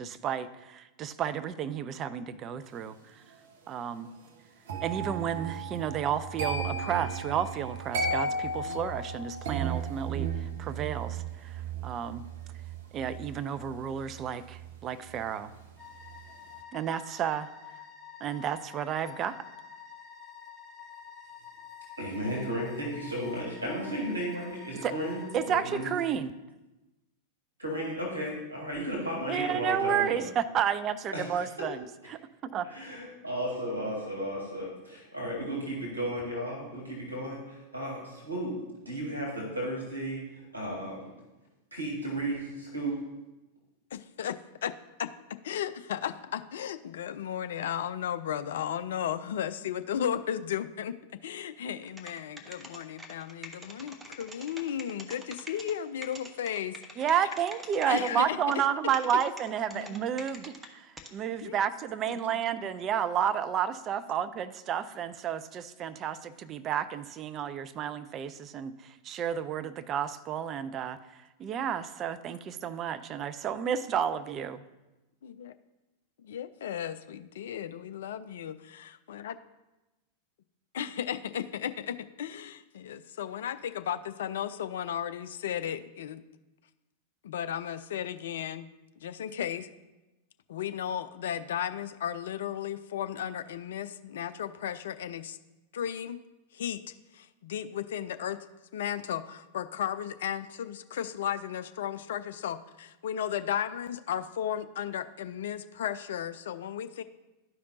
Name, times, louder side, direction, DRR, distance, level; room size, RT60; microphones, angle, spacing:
voice 1, 0.0-3.2 3.7-4.1 4.8-12.3 12.9-15.5 16.7-17.5 18.2-19.4 24.8-24.9 25.3-26.3 29.3-32.2 32.5-32.7 57.0-74.6, right 8 dB, 30° right, 12 dB, 0.4 m, -31 dB
sound 1, 4.7-15.6 15.9-16.3, right 4 dB, 60° right, 0.7 m, -35 dB
sound 2, 15.8-26.2, left 7 dB, 15° left, 1.1 m, -48 dB
voice 2, 22.0-25.9 27.6-30.3 31.1-31.5 32.6-38.5 38.8-40.2 40.5-41.1 41.7-43.0, right 1 dB, 85° right, -2 dB, 1.7 m, -34 dB
voice 3, 43.9-45.1 45.4-50.9 51.2-57.0 57.9-58.4 59.7-59.9 60.2-60.3 61.3-61.6 62.1-62.2 75.2-75.5 76.3-79.4 80.7-86.2 87.2-88.7 89.0-89.7 90.5-95.4 95.7-96.2 96.5-96.8 97.1-98.4 98.7-107.0, left 9 dB, 60° left, 11 dB, 0.3 m, -35 dB
sound 3, 51.8-55.7 56.0-58.1 58.5-58.6 58.9-60.7 61.0-61.1, equal, 5° right, 0.8 m, -44 dB
12.0 x 5.0 x 2.6 m, 1.0 s
figure-of-eight pair, 90°, 0 cm